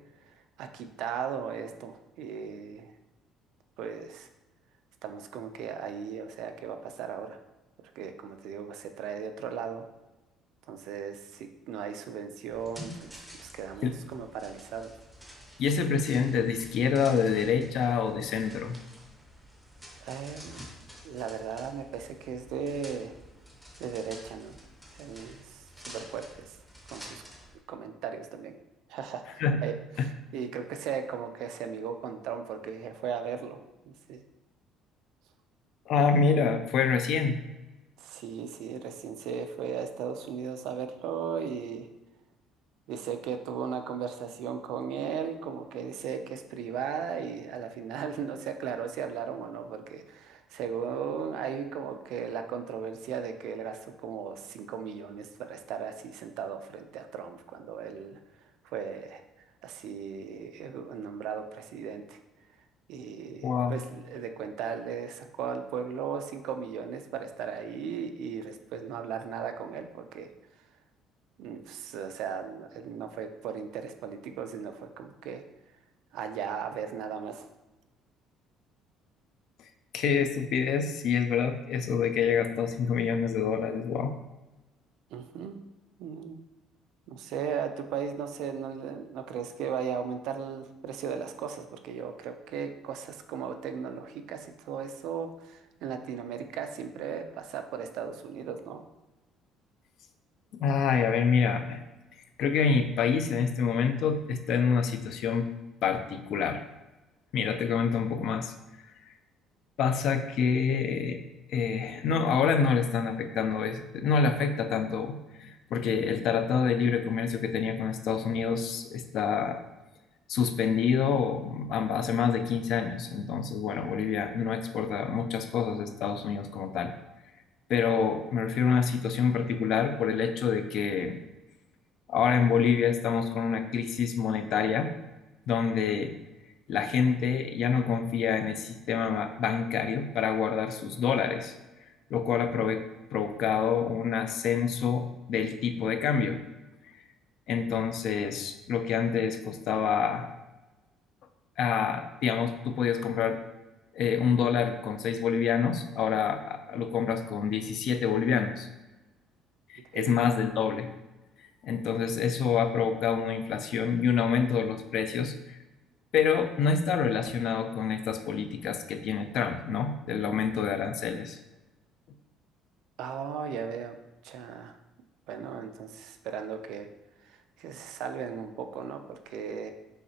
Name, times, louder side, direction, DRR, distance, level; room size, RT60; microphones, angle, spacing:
voice 1, 0.6-2.9 3.8-4.3 5.0-7.4 8.0-9.9 10.7-14.9 20.0-20.6 21.0-23.2 23.8-24.6 24.9-26.6 26.9-27.2 27.7-28.6 28.9-34.2 38.0-41.9 42.9-58.2 58.6-59.2 59.6-62.2 62.9-70.3 71.4-75.4 76.1-77.5 85.1-85.6 86.0-86.4 87.1-98.8 159.9-160.2 173.0-174.0 174.2-174.8 175.3-176.9 177.2-179.7, right 7 dB, 65° right, 7 dB, 0.4 m, -37 dB
sound 1, 12.5-27.6, equal, ahead, 0.6 m, -49 dB
voice 2, 15.6-18.8 29.4-29.6 30.0-30.1 35.9-37.4 63.4-63.8 79.9-84.1 100.5-101.8 102.4-105.5 105.8-106.6 107.3-108.5 109.8-111.2 111.5-119.6 120.3-126.9 127.7-131.2 132.1-134.9 135.5-136.2 136.7-141.5 142.1-142.8 143.1-146.4 147.5-150.3 151.6-153.4 153.9-158.7 159.7-160.9 161.6-165.6 166.1-171.4, left 6 dB, 50° left, 8 dB, 0.4 m, -27 dB
5.5 x 3.2 x 2.8 m, 1.1 s
cardioid pair, 180°, 0 cm